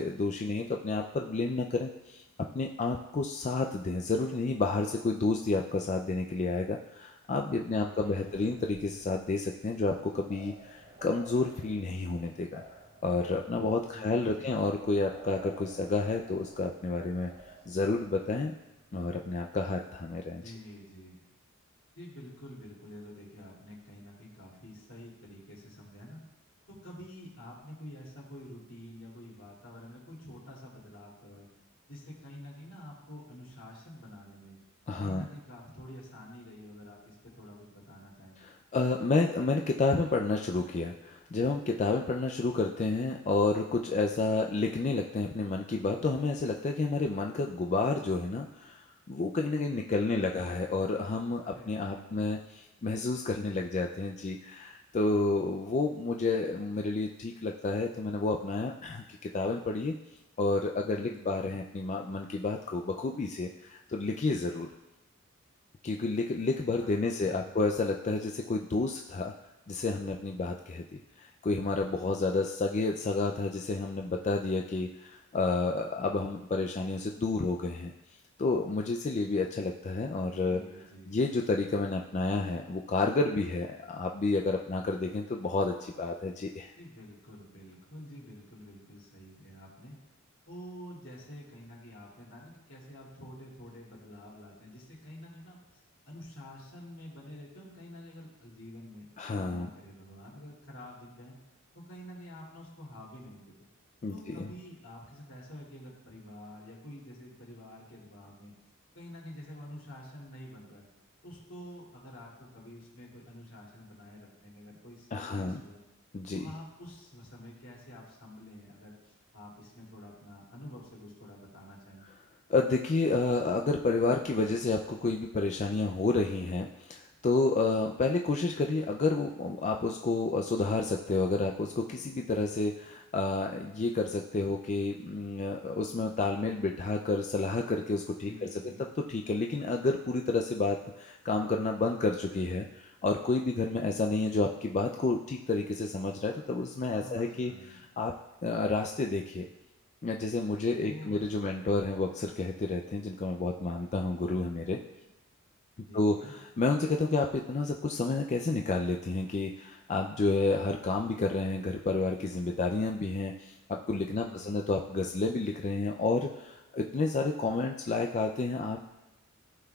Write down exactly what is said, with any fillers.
दोषी नहीं तो अपने आप पर ब्लेम न करें, अपने आप को साथ दें। ज़रूरी नहीं बाहर से कोई दोस्त ही आपका साथ देने के लिए आएगा, आप भी अपने आप का बेहतरीन तरीके से साथ दे सकते हैं, जो आपको कभी कमज़ोर फील नहीं होने देगा। और अपना बहुत ख्याल रखें, और कोई आपका अगर कोई सगा है तो उसका अपने बारे में ज़रूर बताएं, और अपने आप का हाथ थामे रहें। जी। जी, जी। जी, बिल्कुल, बिल्कुल। ये तो देखिए आपने कहीं न कहीं काफ़ी सही तरीके से समझाया ना। तो कभी आपने कोई ऐसा कोई रूटीन या कोई वातावरण में कोई छोटा-सा बदलाव करवाए, जिससे कहीं न कहीं ना आपको अनुशासन बनाने में कहीं हाँ। न कहीं काफ़ी थोड़ी आसानी रही हो? अगर आप इस पे थोड़ा कुछ बताना चाहें? अ, मैं मैंने किताबें पढ़ना शुरू किया। जब हम किताबें पढ़ना शुरू करते हैं और कुछ ऐसा लिखने लगते हैं अपने मन की बात, तो हमें ऐसा लगता है कि हमारे मन का गुबार जो है ना, वो कहीं न कहीं निकलने लगा है, और हम अरे अपने वाह! आप में महसूस करने लग जाते हैं। जी। तो वो मुझे मेरे लिए ठीक लगता है, तो मैंने वो अपनाया कि किताबें पढ़िए, और अगर लिख पा रहे हैं अपनी मा मन की बात को बखूबी से, तो लिखिए ज़रूर। क्योंकि लिख लिख भर देने से आपको ऐसा लगता है जैसे कोई दोस्त था, जिसे हमने अपनी बात कह दी। कोई हमारा बहुत ज़्यादा सगे सगा था, जिसे हमने बता दिया कि अ, अब हम परेशानियों से दूर हो गए हैं। तो मुझे इसीलिए भी अच्छा लगता है, और जी, जी। ये जो तरीका मैंने अपनाया है, वो कारगर भी है। आप भी अगर अपना कर देखें तो बहुत अच्छी बात है। जी। जी, बिल्कुल, बिल्कुल। जी, बिल्कुल, बिल्कुल सही कहा आपने। तो जैसे कहीं न कहीं आपने बताया ना कि कैसे आप छोटे-छोटे बदलाव लाते हैं, जिससे कहीं न कहीं ना अनुशासन में बने रहते हैं, और कहीं न कहीं अगर जीवन में ना हाँ। करे भगवान अगर खराब दिन जाएँ, तो कहीं न कहीं आप ना उसको हावी नहीं होने देते। तो जी। कभी आपके साथ ऐसा हुआ कि अगर परिवार या कोई जैसे परिवार के दबाव में कहीं न कहीं जैसे वो अनुशासन नहीं बन रहा है, तो उसको अगर आपको कभी उसमें कोई अनुशासन बनाए रखने में अगर कोई हाँ। समस्या हो, तो जी। आप उस समय कैसे आप सँभले हैं? अगर आप इसमें थोड़ा अपना अनुभव से कुछ थोड़ा बताना चाहें? अ, देखिए, अ, अगर परिवार की वजह से आपको कोई भी परेशानियाँ हो रही हैं, तो अ, पहले कोशिश करिए, अगर वो आप उसको अ, सुधार सकते हो, अगर आप उसको किसी भी तरह से अ, ये कर सकते हो कि उम, अ, उसमें तालमेल बिठाकर सलाह करके उसको ठीक कर जी, सकें, जी। तब तो ठीक है। लेकिन अगर पूरी तरह से बात काम करना बंद कर चुकी है, और कोई भी घर में ऐसा नहीं है जो आपकी बात को ठीक तरीके से समझ रहा है, तो तब उसमें ऐसा है समझ कि रहा है। आप अ, रास्ते देखिए। या जैसे मुझे एक मेरे ओह! जो मेंटर हैं, वो अक्सर कहते रहते हैं, जिनको मैं बहुत मानता हूँ, गुरु हैं मेरे। जी, तो जी। मैं उनसे कहता हूँ कि आप इतना सब कुछ समय कैसे निकाल लेती हैं कि आप जो है हर काम भी कर रहे हैं, घर परिवार की ज़िम्मेदारियाँ भी हैं, आपको लिखना पसंद है तो आप ग़ज़लें भी लिख रहे हैं, और इतने सारे कमेंट्स लाइक आते हैं, आप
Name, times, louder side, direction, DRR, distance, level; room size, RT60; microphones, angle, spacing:
voice 1, 0.0-2.2 2.5-18.5 18.9-20.4 34.9-35.3 38.4-52.4 52.8-59.0 59.3-59.9 60.4-64.7 65.8-69.3 69.7-77.9 78.4-80.6 81.1-86.7 99.2-99.7 104.0-104.5 115.1-115.6 116.1-116.4 122.5-138.3 139.1-148.1 148.4-149.4 150.0-154.8 155.9-156.2 156.6-168.8, left 3 dB, 35° left, 2 dB, 0.4 m, -30 dB
voice 2, 7.7-8.6 13.9-14.6 20.4-21.2 21.9-26.2 26.7-31.5 31.9-34.6 35.0-38.4 49.9-50.4 51.4-52.3 60.8-61.6 66.7-67.6 80.4-81.2 86.8-90.0 90.4-101.4 101.7-103.7 104.1-108.5 108.9-110.9 111.2-115.8 116.3-122.0 138.2-138.9 147.0-147.8 150.8-151.7 155.9-156.3 164.1-164.6, left 1 dB, 65° left, -3 dB, 2.8 m, -48 dB
sound 1, 8.3-18.9, right 1 dB, 30° right, 1.2 m, -52 dB
15.5 x 5.7 x 2.3 m, 1.0 s
head